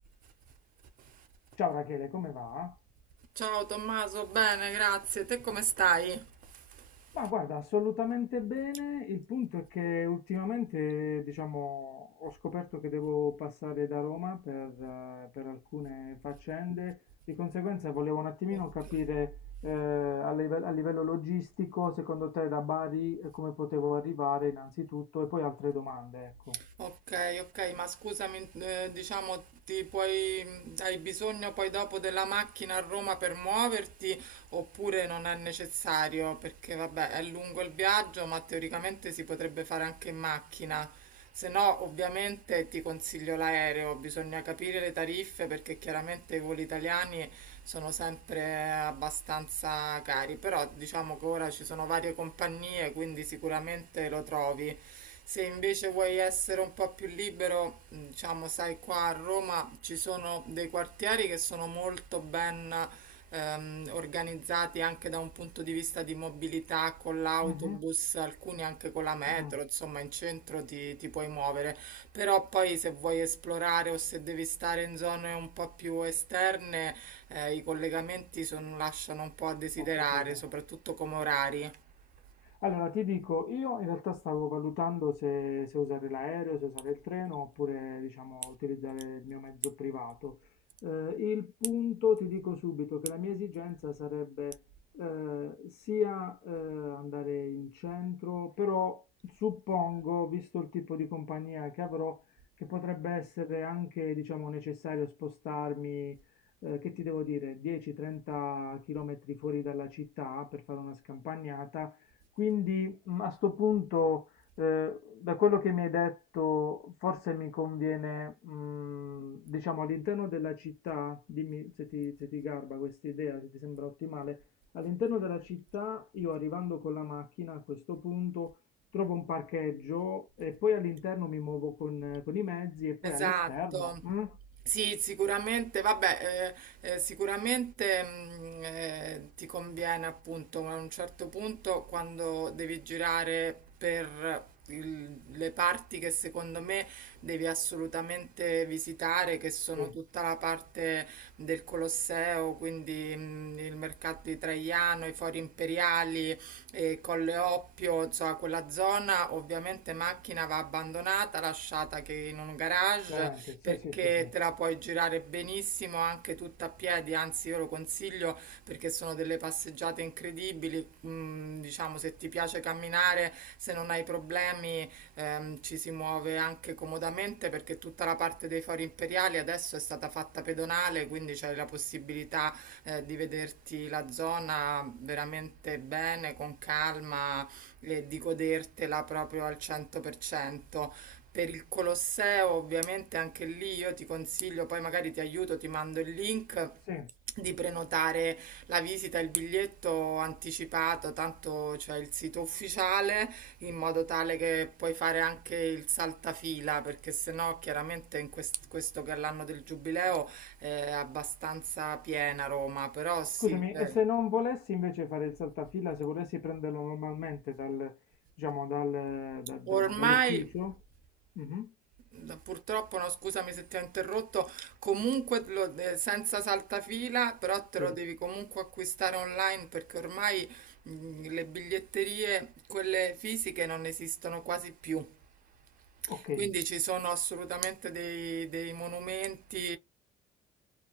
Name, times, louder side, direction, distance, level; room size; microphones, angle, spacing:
voice 1, 1.6-2.8 7.1-17.0 17.3-19.3 19.6-26.6 67.4-67.8 69.3-69.5 79.8-80.4 82.6-90.4 90.8-94.6 94.9-102.2 102.6-106.2 106.6-112.0 112.4-124.4 124.7-128.5 128.9-134.3 149.7-149.9 163.1-164.3 196.9-197.1 213.4-218.0 218.4-220.7 221.4-221.7 227.8-227.9 236.1-236.4, left 8 dB, 75° left, 0.5 m, -34 dB
voice 2, 3.4-6.9 18.5-18.6 18.9-19.0 26.5-81.8 133.0-134.0 134.7-196.8 197.4-213.9 219.7-220.4 222.1-235.1 236.4-239.8, right 8 dB, 55° right, 0.6 m, -33 dB
2.4 x 2.2 x 2.9 m
cardioid pair, 110°, 17 cm